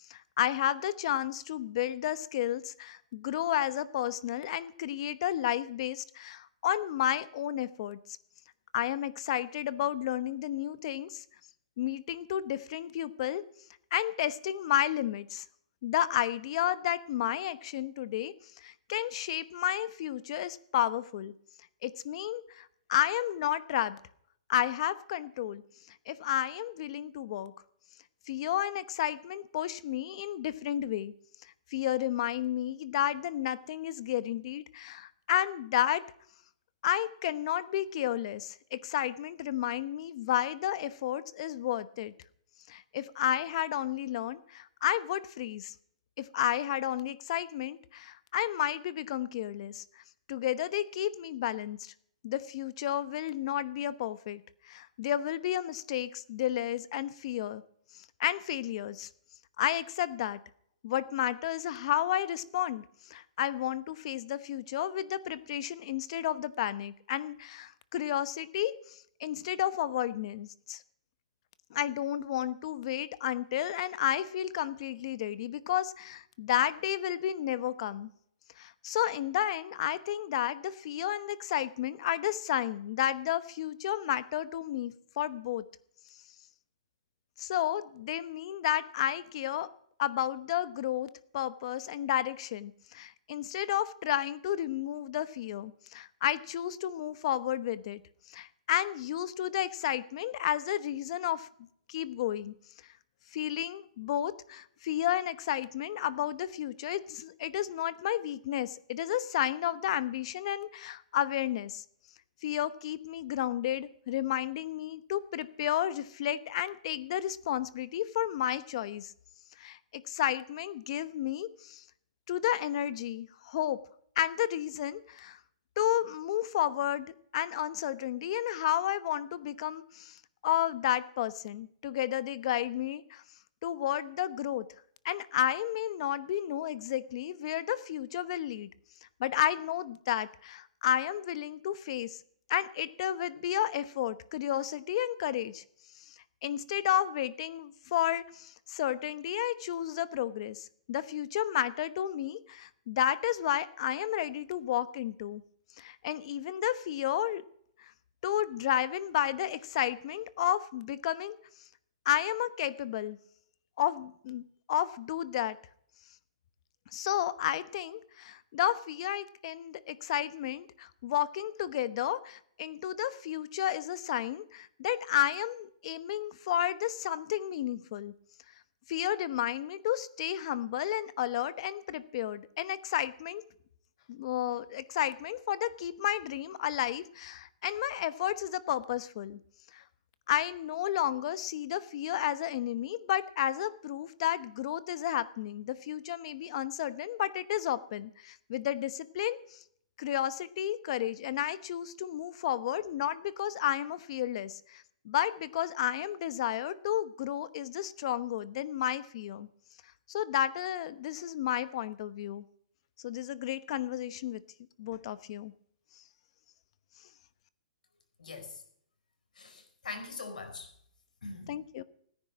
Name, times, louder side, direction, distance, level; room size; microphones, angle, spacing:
voice 1, 0.1-8.0 8.7-11.2 11.8-13.4 13.9-15.4 15.8-21.3 21.8-24.0 24.5-25.6 26.1-27.5 28.3-31.1 31.7-36.0 36.8-42.1 42.7-45.7 46.2-50.0 50.3-51.9 52.2-54.4 54.7-57.6 58.2-59.1 59.6-60.4 60.8-70.8 71.7-78.1 78.6-85.6 87.4-89.7 90.0-98.0 98.3-101.5 101.9-102.5 103.3-111.8 112.4-119.1 119.6-121.8 122.3-123.8 124.2-125.4 125.8-127.1 127.3-130.2 130.4-133.2 133.6-134.7 135.0-138.7 139.2-142.2 142.5-145.6 146.4-155.4 155.8-157.4 158.2-161.4 162.0-163.2 163.8-164.4 164.7-165.6 166.9-178.1 178.9-183.4 184.1-189.4 189.7-189.8 190.3-199.6 200.0-209.5 210.1-212.4 213.0-214.4 214.8-215.5 221.5-221.8, left 12 dB, 45° left, 0.9 m, -32 dB
voice 2, 218.2-218.6 219.3-220.7 221.2-221.6, left 4 dB, 85° left, 4.6 m, -42 dB
17.0 x 10.0 x 6.1 m
hypercardioid pair, 150°, 4 cm